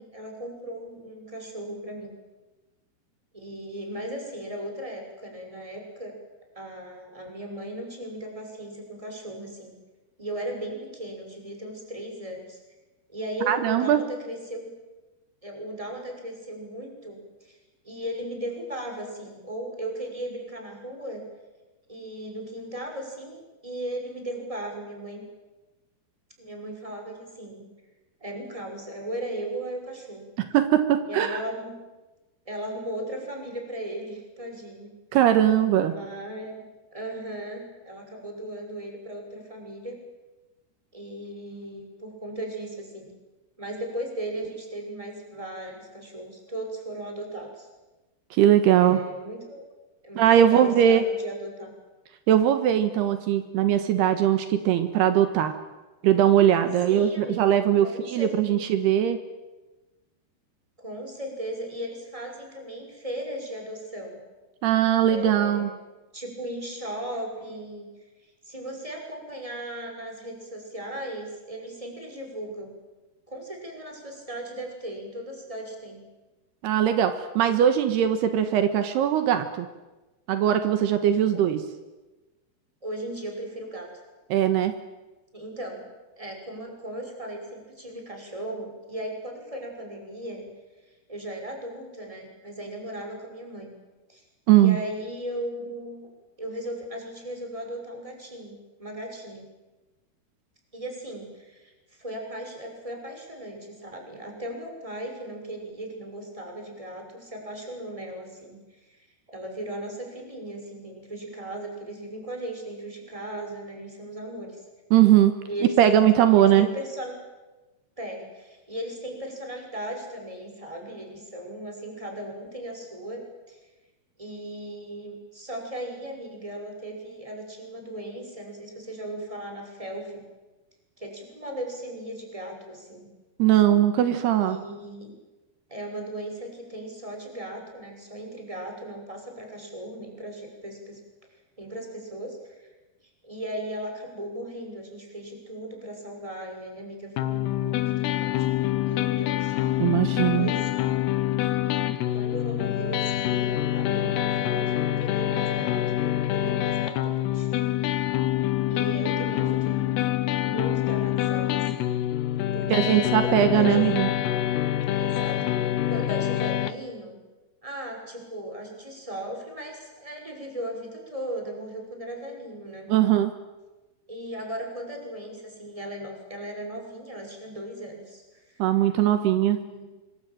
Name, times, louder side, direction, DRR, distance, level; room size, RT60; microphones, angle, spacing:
voice 1, 0.0-2.2 3.3-6.1 6.5-9.7 10.2-12.6 13.1-14.7 15.4-17.6 17.8-21.2 21.9-25.2 26.4-27.7 28.2-30.3 31.1-31.7 32.5-34.9 35.8-36.6 36.9-40.0 40.9-43.1 43.6-47.7 48.8-49.6 50.0-51.7 56.9-58.3 58.6-58.7 60.8-64.2 65.0-65.8 66.1-67.9 68.4-72.7 73.3-76.1 81.3-81.4 82.8-83.9 85.3-85.8 86.2-90.4 90.8-93.7 94.1-94.2 94.5-96.1 96.4-99.5 100.7-114.6 115.5-116.0 116.3-117.2 118.0-123.6 124.2-130.2 131.0-133.1 134.4-135.1 135.7-141.0 141.3-142.7 143.2-149.8 150.1-150.7 152.1-157.8 158.7-160.0 160.4-162.0 162.5-163.9 164.9-167.2 167.6-172.9 174.1-178.6 179.6-179.8, right 1 dB, 5° right, 2 dB, 5.7 m, -37 dB
voice 2, 13.5-14.0 30.5-31.4 35.1-35.9 48.3-49.0 50.2-51.0 52.3-55.5 56.0-59.2 64.6-65.7 76.6-79.7 80.3-81.6 84.3-84.8 94.5-94.8 114.9-115.3 115.8-116.7 133.4-134.6 149.8-150.5 162.7-164.1 172.9-173.3 178.6-179.6, right 11 dB, 80° right, 9 dB, 3.3 m, -20 dB
sound 1, 147.2-166.7, left 13 dB, 80° left, 3.1 m, -26 dB
25.0 x 23.0 x 9.0 m, 1.1 s
omnidirectional pair, 4.7 m